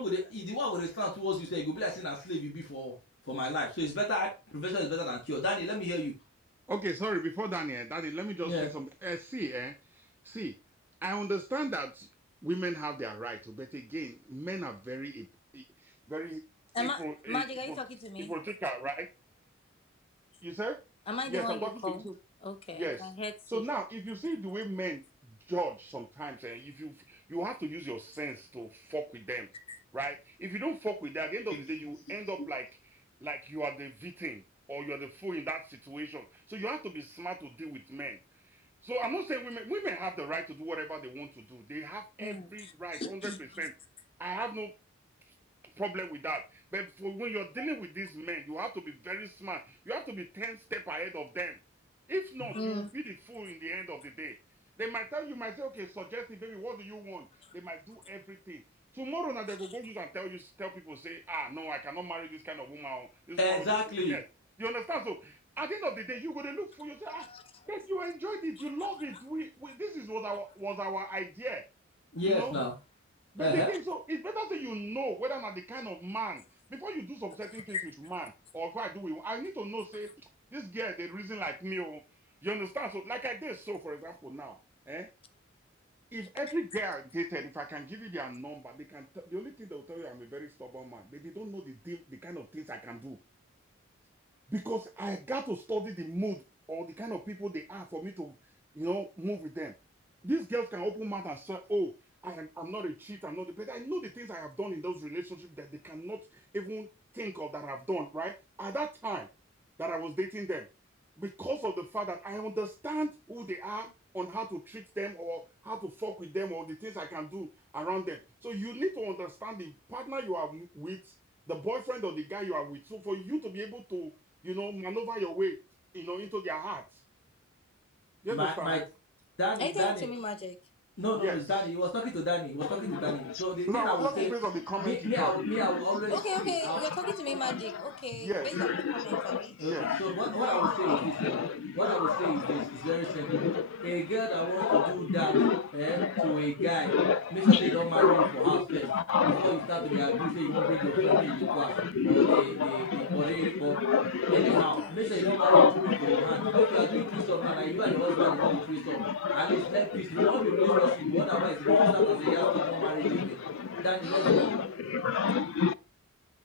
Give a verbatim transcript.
if the one will stand towards you, say you go be like saying I'm slave you be for for my life. So it's better prevention is better than cure. Danny, let me hear you. Okay, sorry, before Danny, Danny, let me just yeah. say something. Uh, see, eh, see, I understand that women have their right to, but again, men are very, very. Am I, Magic, are you talking to me? Right? You said? Am I the yes, one you call? To, okay. Yes. So now, if you see the way men judge sometimes, and if you you have to use your sense to fuck with them, right? If you don't fuck with them, at the end of the day, you end up like like you are the victim or you're the fool in that situation. So you have to be smart to deal with men. So I'm not saying women women have the right to do whatever they want to do. They have every right, one hundred percent. I have no problem with that. But for when you're dealing with these men, you have to be very smart. You have to be ten steps ahead of them. If not, mm. you'll be the fool in the end of the day. They might tell you, might say, okay, suggest it, baby, what do you want? They might do everything. Tomorrow now they will go use and tell you, tell people, say, ah, no, I cannot marry this kind of woman. This exactly. Yes. You understand? So at the end of the day, you're gonna look for you, say, ah, yes, you enjoyed it, you love it. We, we this is what our was our idea. Yes, you know? Now. But uh-huh. again, so it's better that you know whether or not the kind of man, before you do some certain things with man, or what I do with I need to know, say, this girl, they reason like me, or you understand? So like I did, so for example, now, eh? If every girl dated, if I can give you their number, they can. T the only thing they'll tell you, I'm a very stubborn man. But they don't know the deal, the kind of things I can do. Because I got to study the mood or the kind of people they are for me to, you know, move with them. These girls can open mouth and say, "Oh, I am. I'm not a cheat. I'm not a." But I know the things I have done in those relationships that they cannot even think of that I've done. Right at that time that I was dating them, because of the fact that I understand who they are, on how to treat them or how to fuck with them or the things I can do around them. So you need to understand the partner you are with, the boyfriend or the guy you are with. So for you to be able to, you know, maneuver your way, you know, into their hearts. You my, my, Danny, Are you talking to me, Magic? No, no, yes. It's Danny. He was talking to Danny. He was talking to Danny. So the no, thing I was saying, based on the comments me, me, I, me, I will always... Okay, okay, you're talking to me, Magic. Okay, yes. Based on the comments. Yes. So what, what I would say is this. What I would say is this. It's very simple. A girl that wants to do that eh, to a guy, make sure they don't marry him for house first. Before you start to be agree, say you can bring your family in the class. Or they, they, or anyhow, make sure you don't marry him for your hand. If you are doing threesome now, you and your husband are doing threesome. At least let peace. You won't be really otherwise, if you start as a young, you don't marry anything. That is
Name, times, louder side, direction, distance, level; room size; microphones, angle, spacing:
voice 1, 0.0-2.9 3.3-6.1 8.4-8.7 63.4-64.2 72.1-72.7 73.4-73.7 128.3-128.8 129.4-130.1 131.0-134.3 134.8-136.1 136.4-136.8 139.6-139.7 140.0-141.4 141.7-143.4 143.8-145.3 145.7-146.9 147.3-148.9 149.2-151.8 152.0-153.8 154.3-159.0 159.3-163.4 163.8-164.5, left 1 dB, 60° left, 1.6 m, -31 dB
voice 2, 6.7-10.6 11.0-12.1 12.4-15.3 15.5-16.4 16.8-17.8 18.2-19.1 20.4-20.8 21.3-22.1 22.7-23.1 23.5-29.5 29.9-34.4 34.7-38.2 38.4-43.7 44.2-44.7 45.8-51.6 52.1-54.4 54.8-57.3 57.5-58.6 58.9-63.6 64.1-64.2 64.6-67.3 67.7-71.6 72.2-72.5 73.3-76.4 76.7-77.8 78.1-80.1 80.5-82.0 82.4-84.6 84.9-85.1 86.1-93.2 94.5-96.4 96.7-98.4 98.7-99.7 100.2-101.9 102.2-106.9 107.1-109.3 109.8-110.7 111.2-113.9 114.1-117.5 117.7-121.1 121.5-124.1 124.4-125.6 125.9-127.0 128.2-128.8 131.2-131.6 133.7-135.3 138.2-138.7 139.6-140.1, right 1 dB, 10° right, 0.4 m, -37 dB
voice 3, 16.7-18.3 21.1-22.1 22.4-23.6 29.7-29.8 42.2-43.6 52.5-52.9 59.5-59.7 67.1-67.4 72.5-72.6 77.4-78.1 129.6-130.6 134.0-134.3 136.1-139.6 140.4-141.0 154.6-155.0 164.0-164.7, left 3 dB, 30° left, 0.7 m, -37 dB
voice 4, 132.6-133.3 135.4-135.8 137.4-137.6 138.5-139.5 139.8-143.9 144.6-154.8 155.2-163.8 164.1-165.7, left 6 dB, 80° left, 0.4 m, -28 dB
5.8 x 5.8 x 3.0 m
head